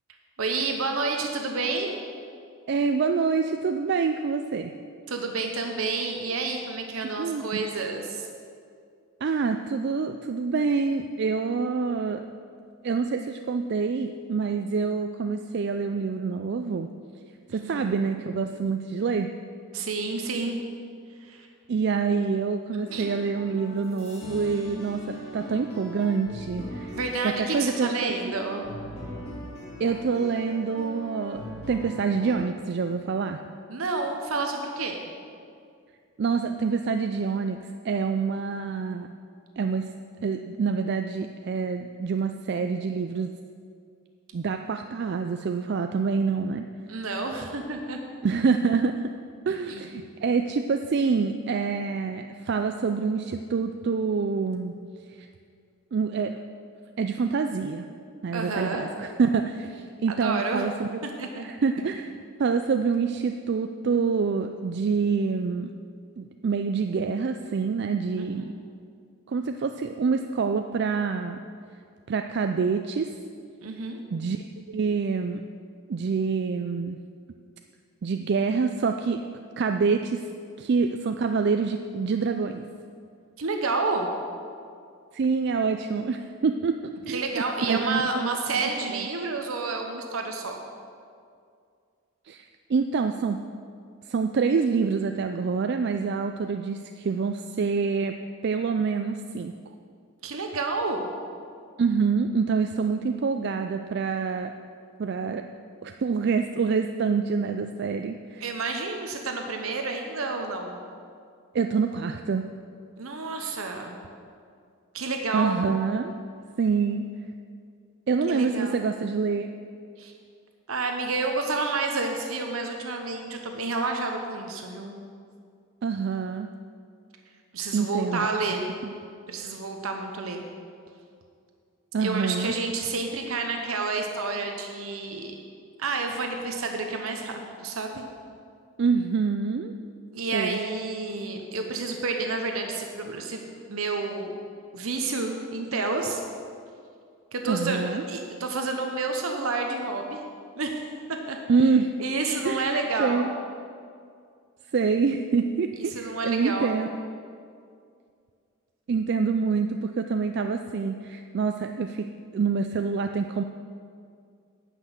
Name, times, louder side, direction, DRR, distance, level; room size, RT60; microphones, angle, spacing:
voice 1, 0.4-1.9 5.1-8.3 17.5-17.9 19.7-20.6 21.2-21.5 22.9-23.1 26.9-28.8 33.7-35.1 46.9-48.0 49.7-49.8 58.3-58.9 60.1-60.7 61.0-61.4 68.2-68.6 73.6-74.0 83.4-84.1 87.1-90.6 100.2-101.1 108.4-110.8 113.0-114.0 114.9-115.6 118.3-118.9 120.0-120.1 120.7-124.9 127.5-128.7 129.3-130.4 132.0-135.3 135.8-138.0 140.1-143.4 143.7-144.3 144.7-146.2 147.3-150.2 150.6-151.4 152.0-153.3 155.9-156.8, right 3 dB, 85° right, 3 dB, 0.9 m, -30 dB
voice 2, 2.7-4.7 7.2-7.4 9.2-12.3 12.8-16.9 17.5-19.3 21.7-26.9 27.2-28.3 29.8-33.4 36.2-39.1 39.6-39.9 40.2-43.3 44.3-46.7 48.2-49.1 49.5-54.7 55.1-55.3 55.9-56.4 57.0-57.9 58.2-61.0 61.4-62.1 62.4-65.7 66.2-68.5 69.3-71.4 72.1-73.1 74.1-75.4 75.9-77.0 78.0-79.2 79.6-80.2 80.6-82.6 85.1-87.2 87.6-88.6 88.9-89.1 92.3-93.4 94.1-98.2 98.4-99.5 101.8-104.5 105.0-105.4 105.8-108.5 111.5-112.5 115.3-116.1 116.6-117.1 118.1-119.5 125.8-126.5 127.7-128.9 131.9-132.5 138.8-139.7 140.3-140.6 147.5-148.0 151.5-151.9 152.4-152.7 153.0-153.3 154.7-156.9 158.9-163.4, right 5 dB, 50° right, 6 dB, 0.4 m, -26 dB
sound 1, 22.9-32.3, equal, 30° left, 2.7 m, -40 dB
10.5 x 6.0 x 8.0 m, 2.3 s
head